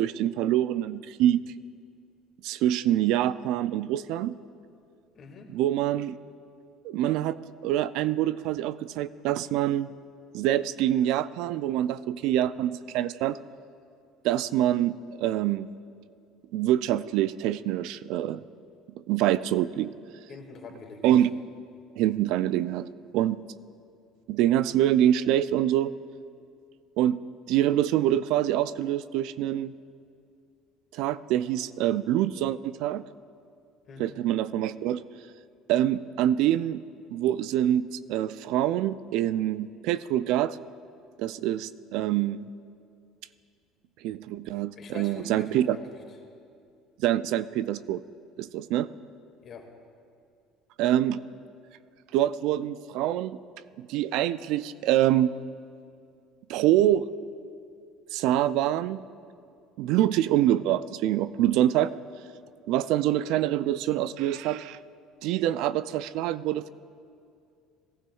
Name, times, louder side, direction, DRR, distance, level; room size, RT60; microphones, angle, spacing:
voice 1, 0.0-1.4 2.4-4.4 5.5-6.2 6.8-7.4 7.6-9.9 10.3-13.4 14.2-15.7 16.5-18.4 19.1-19.9 21.0-21.3 22.0-22.9 23.1-23.4 24.3-25.9 27.0-27.2 27.5-29.7 30.9-33.0 34.0-35.0 35.7-36.8 37.1-40.6 41.2-42.5 44.0-45.8 47.0-48.0 48.4-48.9 50.8-51.2 52.1-53.4 53.8-55.3 56.5-57.1 58.1-59.0 59.8-61.9 62.7-64.8 65.2-66.7, right 12 dB, 75° right, 16 dB, 0.3 m, -25 dB
voice 2, 5.1-5.5 20.3-21.2 33.9-34.1 44.8-46.0 49.4-49.7, left 4 dB, 50° left, 2 dB, 2.0 m, -44 dB
18.0 x 12.5 x 2.3 m, 2.4 s
supercardioid pair, 90°, 0 cm